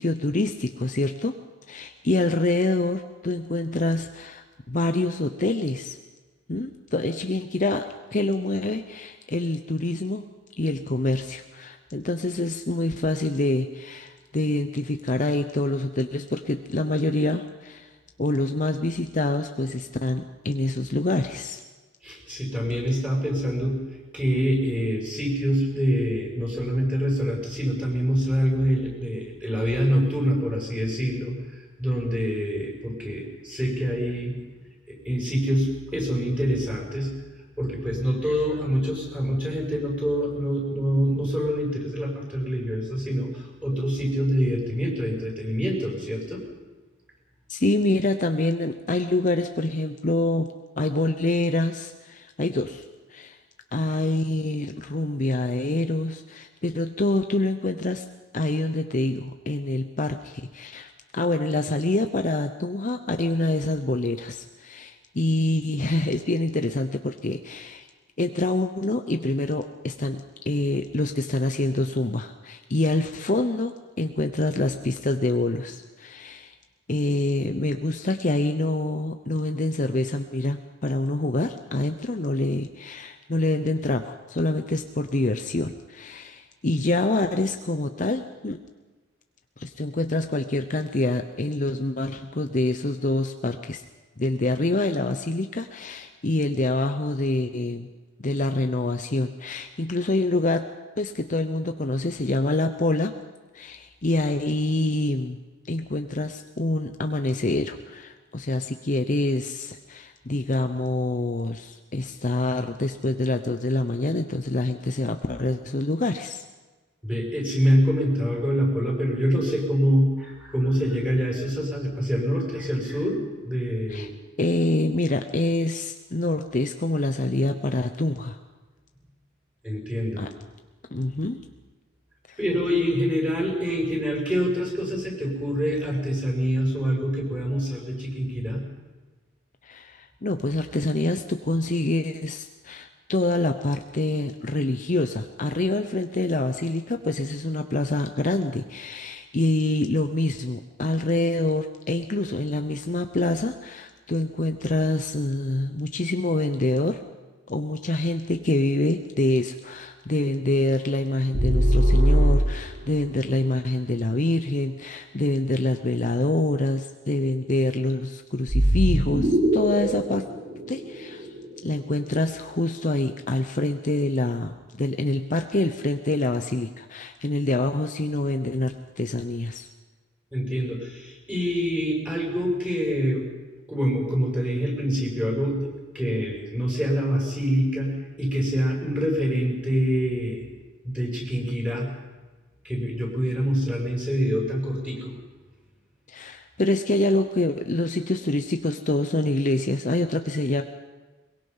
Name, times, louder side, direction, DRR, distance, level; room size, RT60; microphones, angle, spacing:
voice 1, 0.0-1.4 1.7-6.0 6.5-10.3 10.6-17.9 18.2-21.6 47.5-53.4 53.7-58.0 58.3-67.9 68.2-73.7 74.0-76.5 76.9-88.6 89.6-93.8 94.2-97.9 98.2-100.7 101.0-103.1 103.5-105.4 105.7-116.4 123.9-124.1 124.4-128.4 130.2-130.3 130.9-131.4 132.3-132.4 139.6-157.0 157.5-170.3 170.7-171.3 171.6-179.7 196.1-200.6, left 2 dB, 40° left, 7 dB, 0.8 m, -26 dB
voice 2, 22.0-23.8 24.1-31.4 31.8-34.3 34.9-37.1 37.6-46.4 117.0-124.2 129.6-130.2 132.4-138.6 180.3-183.2 183.7-185.7 185.9-190.4 190.8-191.9 192.6-195.1, equal, 5° right, -2 dB, 7.0 m, -25 dB
sound 1, 161.3-162.9 168.5-171.6, equal, 50° right, 4.6 m, -21 dB
22.5 x 22.5 x 5.7 m, 1.2 s
head